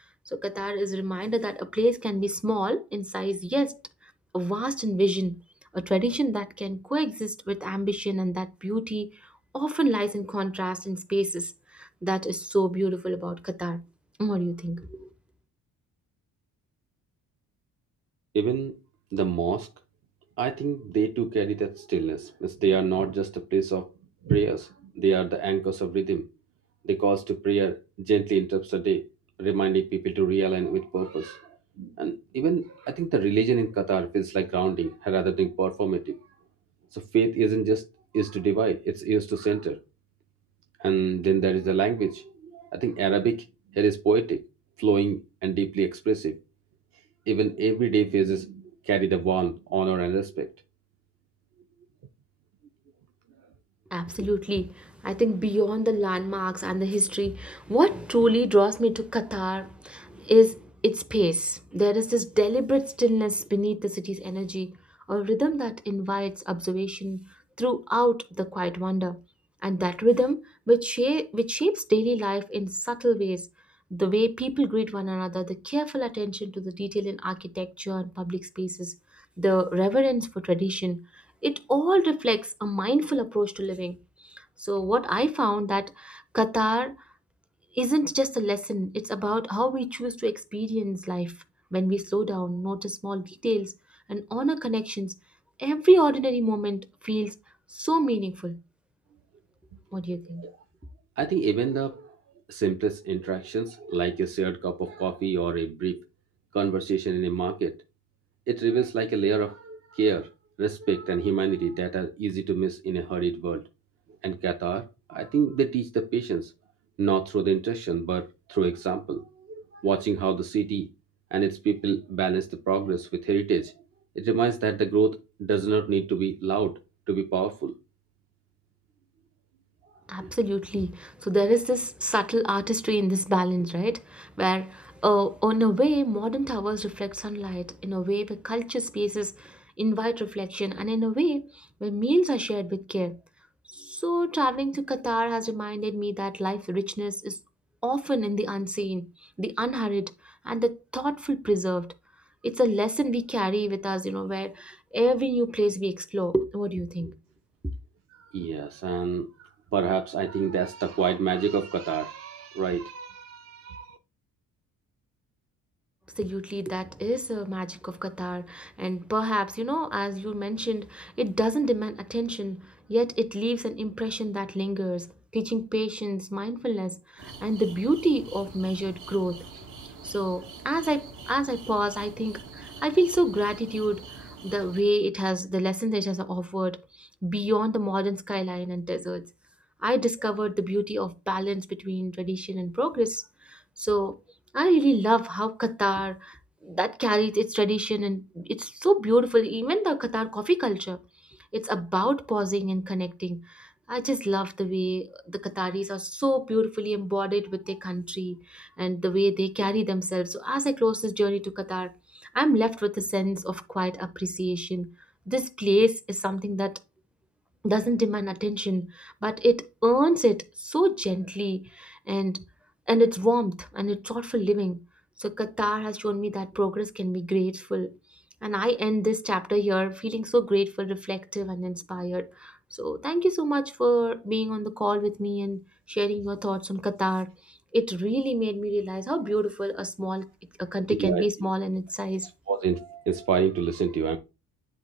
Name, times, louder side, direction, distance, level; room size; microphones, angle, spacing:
voice 1, 0.3-3.8 4.3-5.3 5.7-9.1 9.5-11.5 11.8-13.8 14.2-15.1 53.9-64.7 65.1-67.2 67.6-69.2 69.6-70.4 70.7-73.5 73.9-78.9 79.4-81.0 81.4-84.0 84.6-86.9 87.7-91.3 91.7-93.7 94.1-95.1 95.6-97.3 97.7-98.6 99.9-100.4 130.1-143.2 143.7-147.4 147.8-149.1 149.4-150.1 150.4-151.9 152.4-157.1 166.2-172.6 172.9-175.1 175.3-179.4 180.0-189.2 189.8-193.2 193.5-194.1 194.5-196.4 196.6-201.0 201.5-205.1 205.4-211.9 212.3-214.9 215.3-216.7 217.6-222.4 222.9-224.8 225.2-227.9 228.4-235.6 235.9-237.3 237.7-240.2 240.6-242.3, right 1 dB, 5° right, 0.4 m, -26 dB
voice 2, 18.3-18.8 19.1-19.7 20.4-23.9 24.2-24.7 25.0-26.3 26.8-27.8 28.1-29.1 29.4-31.5 31.8-36.1 36.9-37.9 38.1-39.8 40.8-43.4 43.7-44.4 44.8-46.4 47.3-50.5 100.1-100.5 101.2-102.0 102.5-106.0 106.5-107.8 108.5-110.3 110.6-113.6 114.2-116.5 117.0-120.9 121.3-123.7 124.2-126.8 127.1-127.7 158.1-159.3 159.7-164.0 241.0-241.3 242.2-244.2, right 6 dB, 45° right, 0.6 m, -26 dB
sound 1, 177.2-184.8, right 4 dB, 65° right, 1.9 m, -44 dB
9.9 x 3.5 x 3.1 m
cardioid pair, 160°, 33 cm